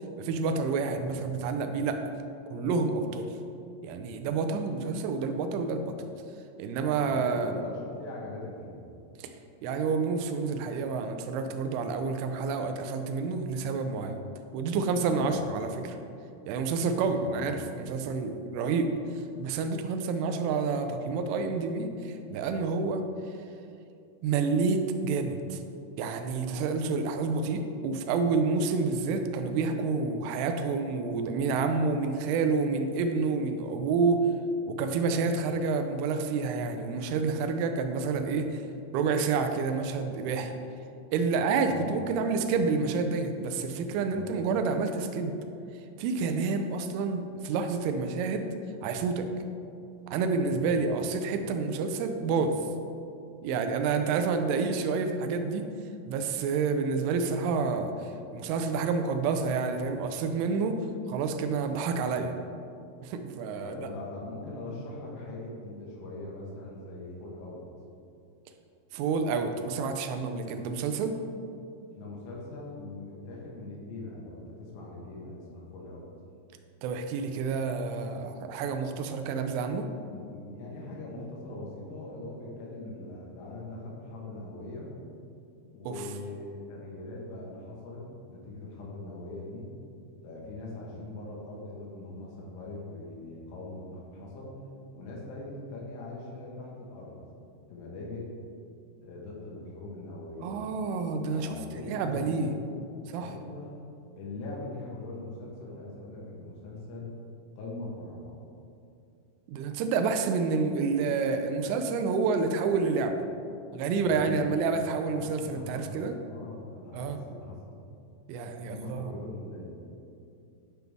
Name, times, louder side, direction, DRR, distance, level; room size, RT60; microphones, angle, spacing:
voice 1, 0.2-2.0 2.5-3.3 3.8-6.0 6.6-7.5 9.2-9.3 9.6-14.2 14.5-15.7 16.5-23.1 24.2-25.6 26.0-34.2 34.7-38.6 38.9-40.5 41.1-45.3 46.0-48.5 48.8-49.3 50.1-52.6 53.4-55.7 56.1-60.8 61.1-62.3 63.0-63.8 68.9-71.2 76.8-79.9 85.9-86.1 100.4-101.6 101.9-102.5 103.1-103.3 109.5-113.2 113.7-116.1 116.9-117.2 118.3-119.1, right 4 dB, 85° right, 6 dB, 2.9 m, -29 dB
voice 2, 0.9-1.2 7.1-8.8 15.2-15.5 17.2-17.5 41.7-42.4 43.9-44.3 50.5-50.8 63.6-67.6 71.9-76.1 80.0-84.9 85.7-89.7 90.2-94.5 94.9-97.2 97.7-98.3 99.0-100.7 101.2-102.8 103.2-103.8 104.2-107.2 107.6-108.4 114.0-114.6 115.0-117.7 118.6-119.8, left 2 dB, 75° left, -3 dB, 3.8 m, -41 dB
10.5 x 5.9 x 3.5 m, 2.6 s
omnidirectional pair, 6.0 m